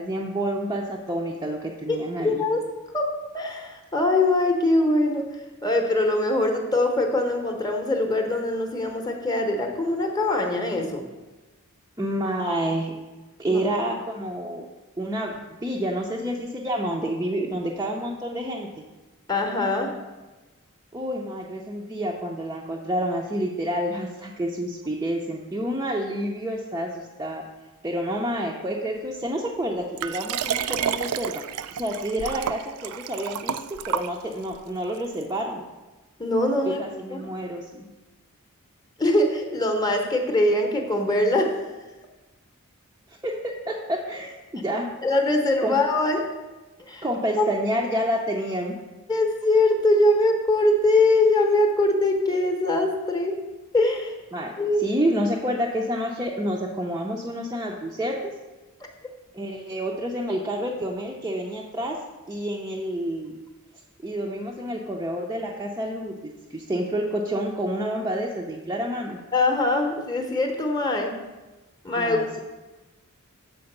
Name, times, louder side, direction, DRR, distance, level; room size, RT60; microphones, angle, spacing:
voice 1, 0.0-2.4 12.0-12.9 13.4-14.6 15.0-18.8 20.9-27.4 27.8-31.4 31.7-33.6 33.9-35.6 36.6-37.9 43.2-44.9 45.6-45.8 47.0-48.8 54.3-54.5 54.8-58.2 59.3-62.0 62.3-63.4 64.0-66.2 66.5-69.2 71.9-72.4, equal, 15° right, -3 dB, 0.5 m, -28 dB
voice 2, 2.2-2.6 2.9-3.1 3.3-5.3 5.6-11.1 13.5-13.7 19.3-19.9 36.2-36.8 39.0-41.6 45.0-46.3 46.9-47.1 47.3-47.4 49.1-53.4 53.7-54.1 54.6-54.8 69.3-71.1 71.8-72.2, left 2 dB, 15° left, 3 dB, 0.8 m, -22 dB
Liquid, 30.0-34.6 35.2-35.3, right 8 dB, 80° right, 0.4 m, -30 dB
6.9 x 4.6 x 6.5 m, 1.2 s
head